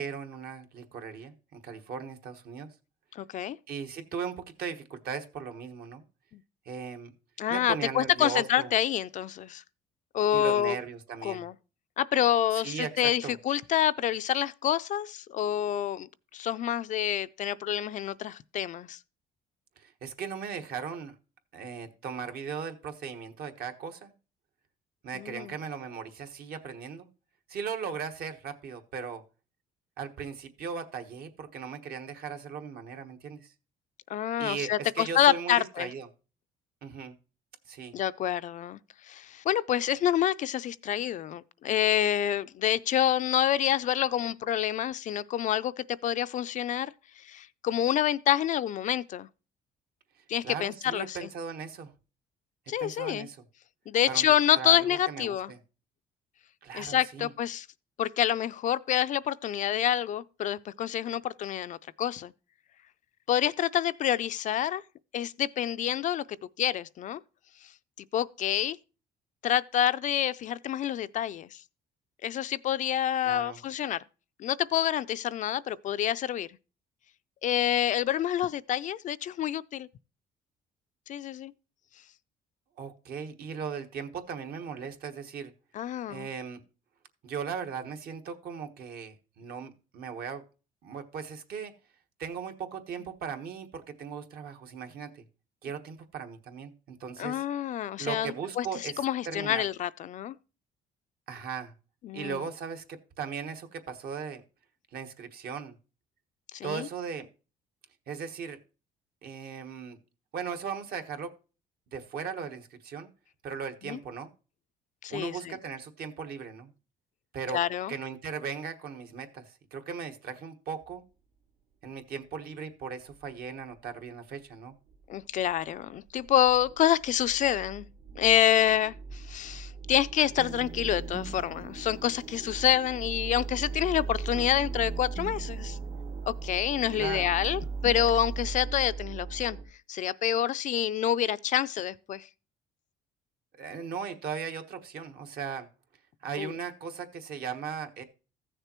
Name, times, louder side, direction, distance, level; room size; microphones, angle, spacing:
voice 1, 0.0-2.7 3.7-6.0 6.6-7.1 7.5-8.7 10.3-11.5 12.5-13.4 19.8-21.1 21.5-24.1 25.0-27.1 27.5-29.2 30.0-33.5 34.4-36.1 36.8-37.1 37.7-37.9 50.4-51.9 52.8-53.4 54.1-55.6 56.6-57.3 73.2-73.6 82.8-85.5 86.1-86.6 87.2-90.4 90.8-91.7 92.2-95.2 95.6-97.4 98.0-99.7 101.3-101.7 102.1-104.4 104.9-105.8 106.6-107.3 108.1-108.6 109.2-110.0 110.3-111.3 111.9-113.1 113.4-114.3 115.1-116.7 117.3-117.6 117.9-121.0 121.8-124.7 136.9-137.3 143.6-145.7 146.2-148.0, right 6 dB, 65° right, 1.2 m, -38 dB
voice 2, 3.1-3.6 6.3-6.4 7.4-9.6 10.1-10.8 11.2-11.5 12.0-16.1 16.3-19.0 25.1-25.5 34.1-35.9 37.9-38.8 39.1-46.9 47.2-49.3 50.3-51.3 52.7-53.3 53.9-55.5 56.7-57.7 58.0-62.3 63.3-64.8 65.1-66.2 66.6-67.2 68.1-68.8 69.4-71.6 72.2-74.0 74.4-76.5 77.4-79.9 81.1-81.5 85.7-86.3 97.2-100.4 102.0-102.4 106.5-106.9 113.9-114.0 115.0-115.6 117.5-117.9 125.1-127.9 128.2-135.8 136.3-139.6 139.9-142.3 146.4-146.6, left 11 dB, 50° left, 0.4 m, -27 dB
sound 1, 120.8-120.9 123.1-123.2 124.9-125.0 125.5-125.6 126.1-139.6, right 4 dB, 85° right, 2.3 m, -39 dB
sound 2, 130.4-134.0 134.3-137.1 137.4-138.4, right 3 dB, 15° right, 0.5 m, -47 dB
14.5 x 6.6 x 3.0 m
cardioid pair, 110°, 17 cm